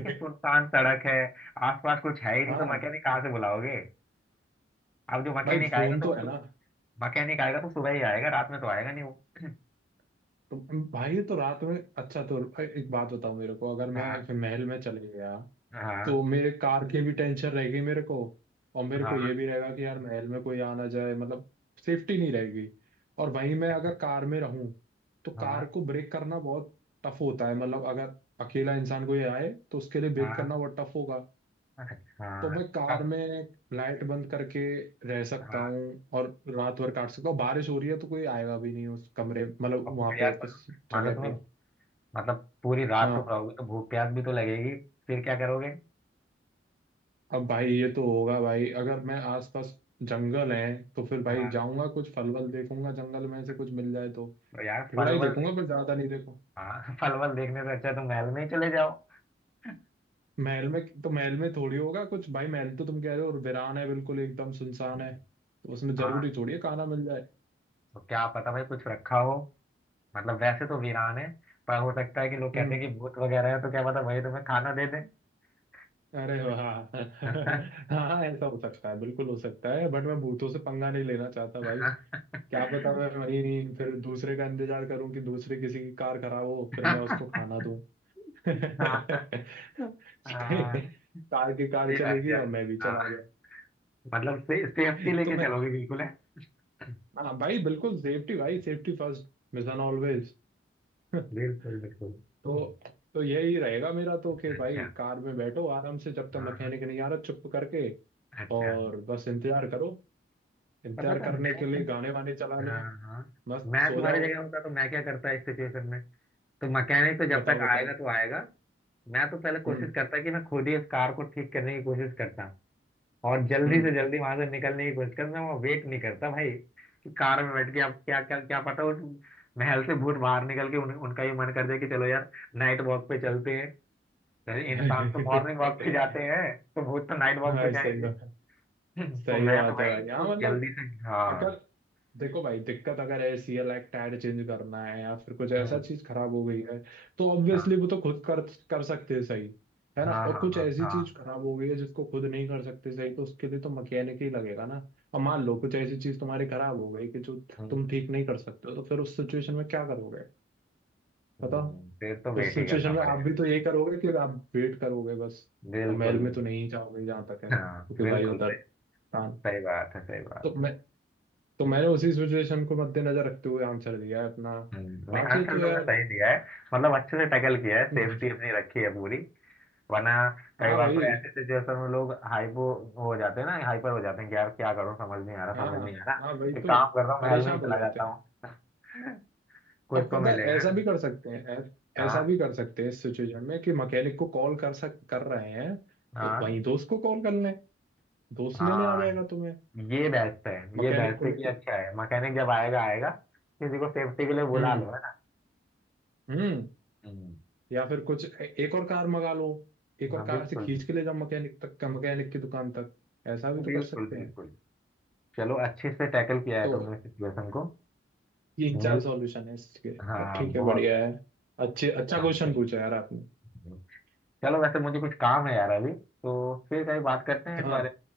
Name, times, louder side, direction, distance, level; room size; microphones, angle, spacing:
voice 1, 0.0-3.8 5.1-6.1 7.0-9.1 9.4-9.5 13.9-14.2 15.7-16.1 19.0-19.3 25.4-25.7 30.2-30.5 31.8-32.6 32.9-33.0 35.5-35.7 40.1-40.3 40.9-41.4 42.1-42.4 42.6-44.8 45.1-45.8 51.3-51.5 54.5-55.4 56.6-58.9 59.6-59.7 66.0-66.2 68.1-69.4 70.1-71.3 71.7-75.1 75.7-75.8 77.2-77.6 81.6-82.0 82.5-83.0 86.8-87.2 88.2-88.3 88.8-89.2 89.8-89.9 90.3-90.8 91.9-92.4 92.8-93.2 93.5-93.6 94.1-96.1 96.8-96.9 101.3-102.2 102.4-102.6 104.5-104.9 106.4-106.7 108.4-108.8 111.0-111.8 112.6-113.3 113.6-116.0 116.6-118.5 119.1-122.5 123.2-126.9 127.2-129.2 129.6-133.7 134.5-138.1 139.0-141.5 145.6-145.8 147.5-147.7 150.0-151.0 157.6-157.8 161.4-163.1 165.6-166.3 167.5-168.4 169.4-170.4 174.7-179.2 179.9-180.3 180.6-186.2 186.7-188.1 188.4-188.5 188.9-189.2 189.9-190.6 192.0-192.3 196.1-196.5 198.6-199.1 199.7-203.2 203.6-205.1 207.0-207.3 210.1-210.8 213.6-214.5 215.4-217.7 218.7-219.0 220.0-220.8 222.2-222.3 223.6-223.8 224.4-226.0 226.2-227.9, left 1 dB, 5° left, 0.5 m, -30 dB
voice 2, 2.5-2.8 5.4-6.5 10.5-15.4 16.0-18.3 18.7-21.4 21.8-22.7 23.2-24.7 25.2-26.7 27.0-28.1 28.4-31.2 32.4-40.3 40.9-41.3 43.0-43.2 47.3-49.7 50.0-54.3 54.9-56.3 60.4-65.2 65.6-67.3 72.5-72.7 76.1-81.9 82.5-87.1 87.4-87.8 88.4-89.8 90.3-90.9 91.3-93.2 95.0-95.5 97.1-99.2 99.5-100.3 101.1-101.3 102.4-102.7 103.1-107.9 108.5-110.0 110.8-112.8 113.5-114.3 117.3-117.9 119.7-119.9 123.6-123.9 134.6-135.9 137.4-138.1 139.3-140.6 141.3-141.6 142.1-149.5 150.0-154.8 155.1-160.2 161.4-161.7 162.4-165.4 165.9-167.5 168.0-168.5 169.1-169.4 170.4-170.8 171.6-174.7 175.1-175.9 177.9-178.2 180.6-181.1 185.5-185.9 186.2-186.8 187.2-188.1 189.9-191.7 192.0-195.8 196.2-197.6 198.3-199.6 200.8-201.5 204.5-204.8 206.3-206.7 207.7-209.6 210.0-212.9 213.3-214.3 216.6-216.9 218.6-221.2 221.6-223.3 227.6-227.8, right 3 dB, 50° right, 0.5 m, -30 dB
4.0 x 2.2 x 3.0 m
head